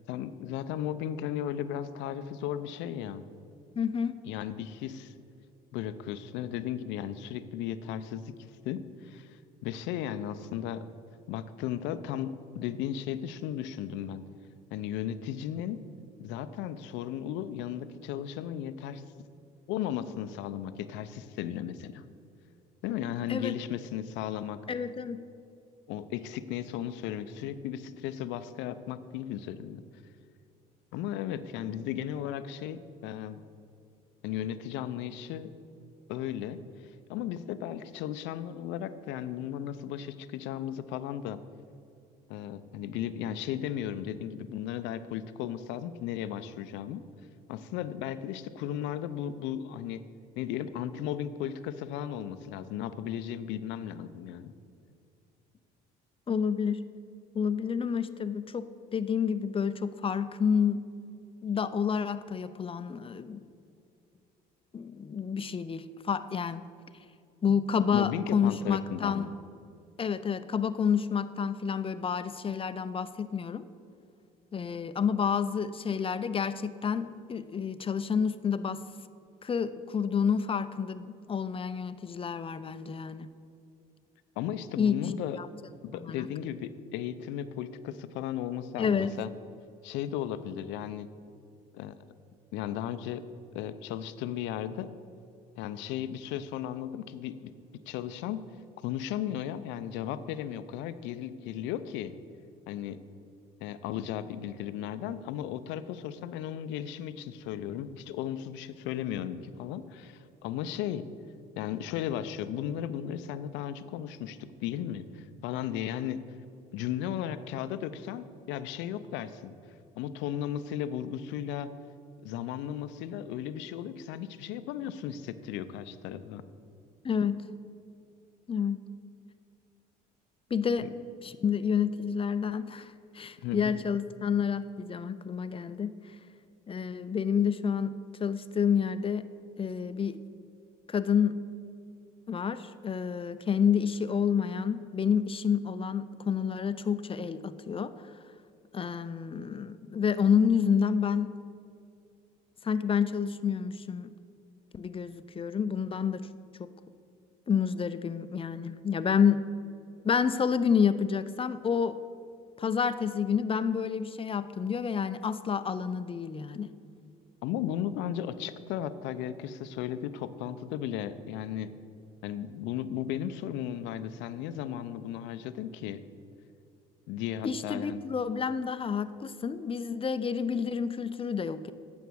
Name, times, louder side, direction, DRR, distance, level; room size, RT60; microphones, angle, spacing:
voice 1, 0.1-3.2 4.2-5.1 5.7-10.8 11.3-14.3 14.7-15.8 16.2-19.0 19.7-22.0 22.8-24.6 25.9-29.8 30.9-33.4 34.2-35.5 36.1-36.6 37.1-41.4 42.3-47.0 47.5-50.0 50.4-54.5 67.9-69.4 84.4-85.4 85.8-89.3 89.8-91.1 91.7-91.9 92.5-93.2 93.5-94.9 95.6-97.5 97.9-98.4 98.8-102.1 102.7-103.0 103.6-111.0 111.6-116.2 116.7-119.5 120.0-121.7 122.2-126.4 130.8-130.9 133.4-133.7 167.4-171.7 172.2-176.0 177.1-178.0, left 10 dB, 75° left, 12 dB, 0.6 m, -35 dB
voice 2, 3.8-4.1 23.3-23.5 24.7-25.2 56.3-56.8 57.3-60.9 61.4-63.4 64.7-66.6 67.4-69.3 70.0-73.6 74.5-78.8 79.4-83.3 84.8-85.5 86.0-86.3 88.8-89.1 127.0-127.5 128.5-128.8 130.5-130.9 131.2-136.2 136.7-137.9 138.2-139.3 139.6-140.2 140.9-141.4 142.3-147.9 148.7-151.3 152.6-154.1 154.7-156.3 157.5-159.5 160.0-162.0 162.6-166.7 177.4-181.7, left 7 dB, 30° left, 13 dB, 0.6 m, -29 dB
9.5 x 7.1 x 6.2 m, 2.5 s
supercardioid pair, 75°, 19 cm